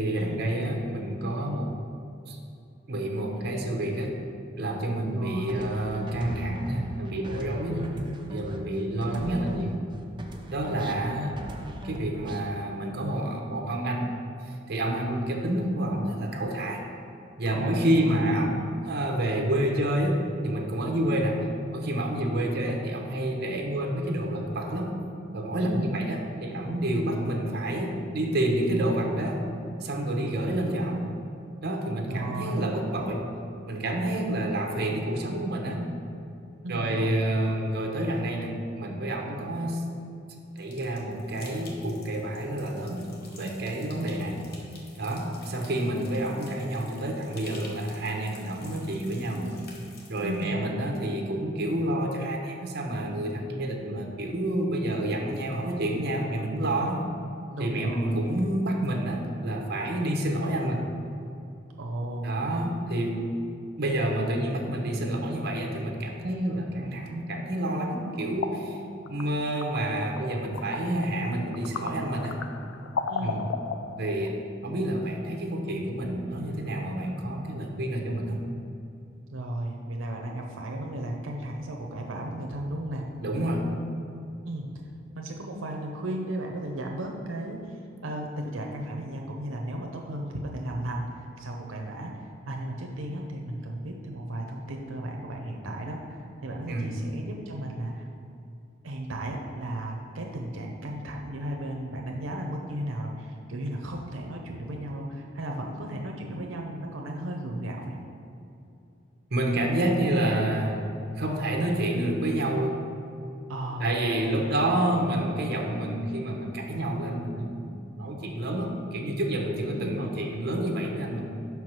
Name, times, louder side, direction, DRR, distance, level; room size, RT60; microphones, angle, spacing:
voice 1, 0.0-1.7 2.3-2.4 2.9-4.1 4.6-7.8 8.3-9.7 10.5-11.4 11.8-14.1 14.4-16.8 17.4-18.5 18.9-21.4 21.7-24.9 25.3-29.4 29.8-31.0 31.6-33.3 33.7-35.9 36.7-39.8 40.6-43.1 43.4-44.4 44.9-49.5 50.1-57.0 57.6-60.8 62.2-63.2 63.8-68.8 69.0-72.4 73.2-73.4 74.0-74.4 74.6-78.4 83.2-83.7 96.7-96.9 109.3-110.9 111.1-112.8 113.8-121.3, right 1 dB, 55° right, 1 dB, 0.9 m, -28 dB
voice 2, 5.1-5.6 7.7-8.0 17.5-18.2 25.6-25.9 32.1-32.7 36.6-37.2 50.2-50.6 57.5-58.2 61.8-62.3 73.1-73.5 79.3-83.0 84.4-84.7 85.2-98.1 98.8-108.0 113.5-114.4 119.7-120.1, right 1 dB, 85° right, 1 dB, 0.7 m, -35 dB
sound 1, 5.5-9.9 10.2-12.5, right 1 dB, 25° right, 0.5 m, -40 dB
sound 2, 40.6-50.5, left 3 dB, 50° left, 1.0 m, -50 dB
sound 3, 67.8-74.4, left 5 dB, 85° left, 0.4 m, -36 dB
5.6 x 4.7 x 6.1 m, 2.6 s
head